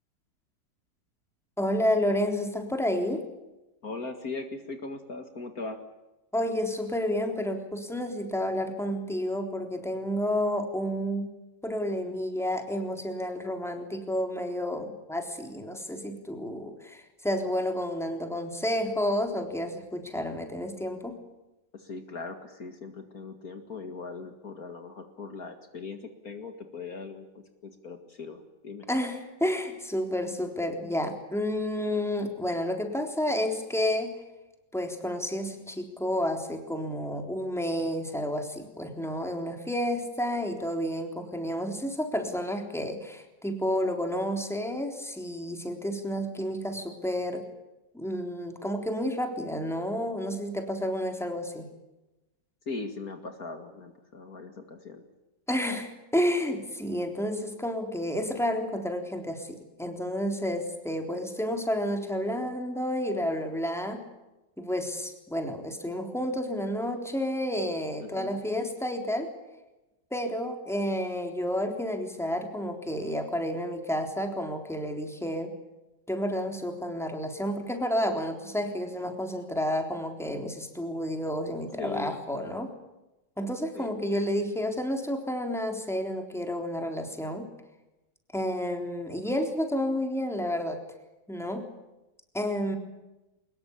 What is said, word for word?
Hola Lorenzo, ¿estás por ahí? Hola, sí, aquí estoy. ¿Cómo estás? ¿Cómo te va? Oye, súper bien, pero justo necesitaba hablar contigo porque tengo un problemilla emocional romántico medio así. No sé si tú seas bueno con dando consejos o quieras escucharme. ¿Tienes tiempo? Sí, claro que sí, siempre tengo tiempo. Igual, por a lo mejor por la experiencia que tengo, te podría dar algún consejo, espero te sirva. Dime. Súper, súper, ya. Mm, bueno, lo que pasa es que, pues, conocí a ese chico hace como un mes, algo así, pues, ¿no? En una fiesta y todo bien, congeniamos. Es esas personas que, tipo, lo conoces y sientes una química súper, mm, como que muy rápida, ¿no? No sé si te pasó alguna vez algo así. Sí, sí me ha pasado, me ha pasado en varias ocasiones. Sí, entonces es como que es raro encontrar gente así. Entonces, este, pues estuvimos toda la noche hablando y bla, bla, bla. Y pues, bueno, estuvimos juntos en la noche, eh, toda la Ujú. fiesta y tal. Pero eh, yo al finalizar, como que ya para irme a mi casa, como que le dije, yo en verdad no estoy buscando una relación, porque es verdad, bueno, tú sabes que yo estoy más concentrada como que en mis estudios, en mi Sí, trabajo, ¿no? Entonces como sí. que yo le dije, o sea, no estoy buscando nada serio, no quiero una relación. Em, y él se lo tomó muy bien, la verdad, ¿no? Em,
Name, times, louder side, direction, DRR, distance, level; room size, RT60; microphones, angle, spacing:
voice 1, 1.6-3.2 6.3-11.3 11.6-21.2 28.9-34.2 34.7-47.5 47.9-51.7 55.5-64.1 64.6-69.3 70.1-75.5 76.1-82.7 83.4-87.5 88.3-90.8 91.3-91.7 92.3-92.8, equal, ahead, 4 dB, 3.6 m, -30 dB
voice 2, 3.8-5.8 21.7-26.0 26.2-27.2 27.6-28.9 52.7-55.1 68.0-68.4 81.8-82.7 83.7-83.9, left 4 dB, 55° left, 6 dB, 2.5 m, -39 dB
24.0 x 21.5 x 8.5 m, 1.0 s
omnidirectional pair, 1.9 m